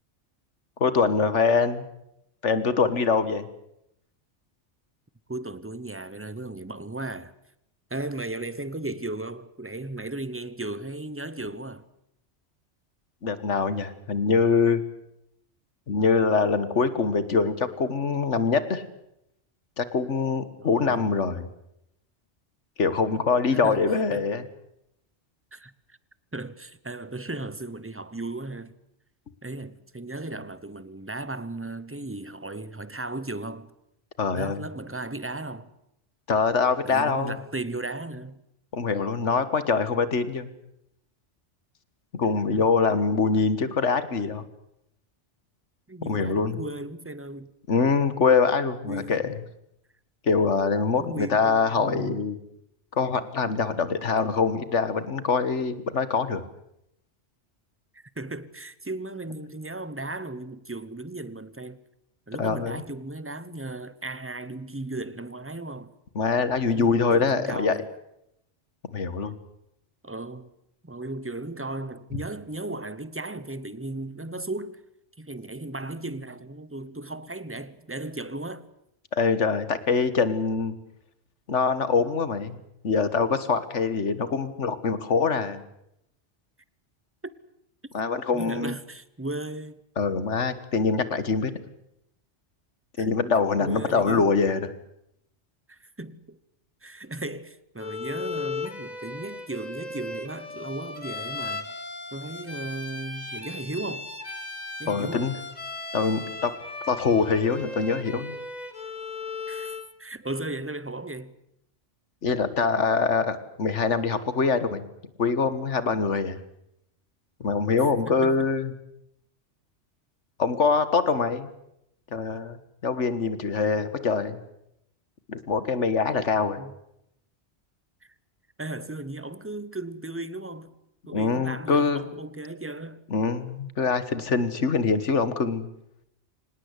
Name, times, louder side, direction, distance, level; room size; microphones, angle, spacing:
voice 1, 0.8-1.9 2.4-3.5 13.2-14.8 15.9-18.8 19.8-21.5 22.8-24.5 34.2-34.6 36.3-37.4 38.7-40.5 42.1-44.5 46.0-46.6 47.7-49.4 50.3-52.4 52.9-56.4 62.4-62.8 66.2-67.8 68.9-69.3 79.1-80.7 81.5-82.6 82.8-85.6 87.9-88.8 90.0-91.5 93.0-94.7 104.9-105.4 105.9-106.5 106.9-108.3 112.2-114.8 115.2-116.4 117.4-118.7 120.4-121.5 122.1-124.4 125.3-126.6 131.1-132.0 133.1-135.7, left 5 dB, 90° left, 1.8 m, -24 dB
voice 2, 5.3-7.3 7.9-11.9 20.6-21.1 23.5-23.8 24.1-24.3 25.5-26.0 26.3-28.7 29.4-33.7 34.3-35.7 36.8-38.4 45.9-47.5 48.8-49.3 51.0-52.2 57.9-61.8 62.3-65.9 66.6-67.9 70.0-70.5 70.8-74.8 75.2-78.7 87.2-87.4 88.3-89.8 93.0-93.1 93.6-94.3 95.7-96.4 96.8-101.7 102.1-104.1 104.8-105.3 109.5-111.3 117.8-118.5 126.6-126.7 128.6-130.8 131.1-133.0, right 2 dB, 10° right, 0.9 m, -36 dB
Bowed string instrument, 97.8-109.9, left 3 dB, 35° left, 2.0 m, -37 dB
25.0 x 19.5 x 8.3 m
omnidirectional pair, 1.2 m